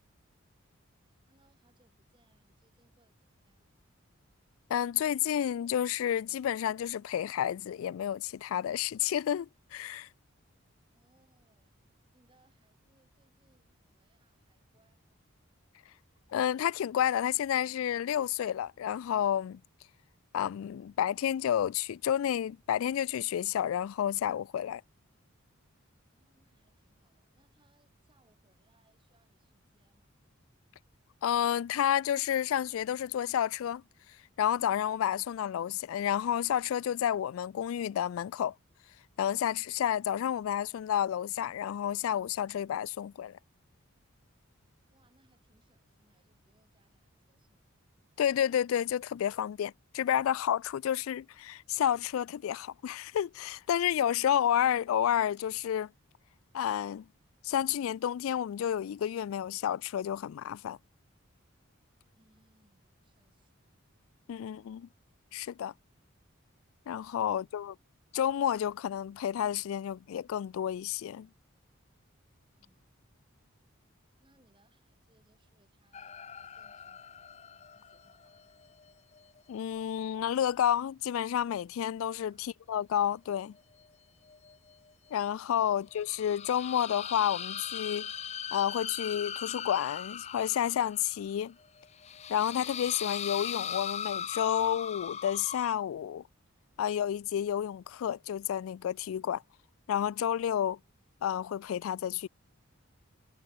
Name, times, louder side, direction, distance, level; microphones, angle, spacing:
voice 1, 1.2-3.7 10.9-11.7 12.1-15.2 26.1-30.2 44.9-47.7 62.1-63.8 67.1-67.4 72.6-72.9 74.2-77.2 77.7-78.9 82.2-82.4, right 1 dB, 25° right, 7.8 m, -71 dB
voice 2, 4.7-10.1 16.3-19.6 20.3-24.8 31.2-33.8 34.4-38.5 39.2-43.4 48.2-55.9 56.5-57.0 57.4-60.8 64.3-64.9 65.3-65.7 66.9-67.7 68.1-71.3 79.5-83.5 85.1-88.1 88.5-91.5 92.3-96.2 96.8-99.4 99.9-100.8 101.2-102.3, left 10 dB, 75° left, 0.3 m, -30 dB
sound 1, 75.9-79.4 79.8-79.9 83.3-83.9 84.3-95.7, left 8 dB, 30° left, 0.6 m, -40 dB
head